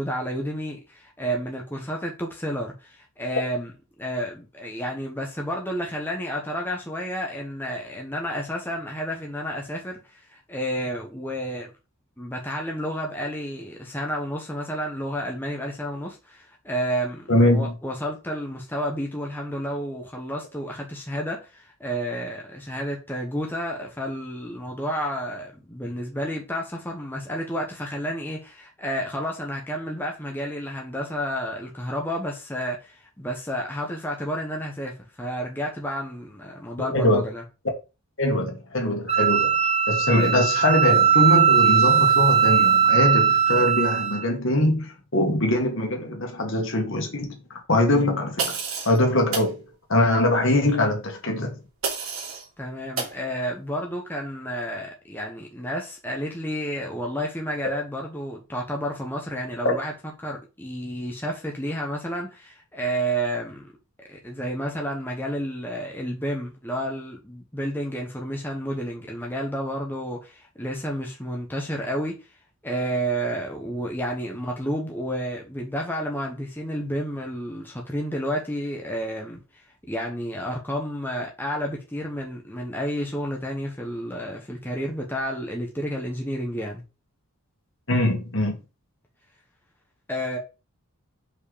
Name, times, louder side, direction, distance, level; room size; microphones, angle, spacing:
voice 1, 0.0-3.7 4.0-11.7 12.2-37.4 52.6-59.9 60.2-63.7 64.1-72.2 72.6-79.4 79.9-86.8 90.1-90.4, equal, 10° left, 1.1 m, -31 dB
voice 2, 17.3-17.7 36.8-37.2 38.2-39.5 39.9-47.4 47.7-48.5 48.9-49.6 49.9-51.6 57.6-57.7 87.9-88.6, left 1 dB, 60° left, 2.0 m, -22 dB
Wind instrument woodwind instrument, 39.1-44.2, right 8 dB, 30° right, 2.6 m, -19 dB
sound 1, 48.4-49.0 49.3-49.5 51.8-52.4 53.0-53.2, right 5 dB, 65° right, 2.6 m, -29 dB
5.5 x 4.7 x 5.0 m
head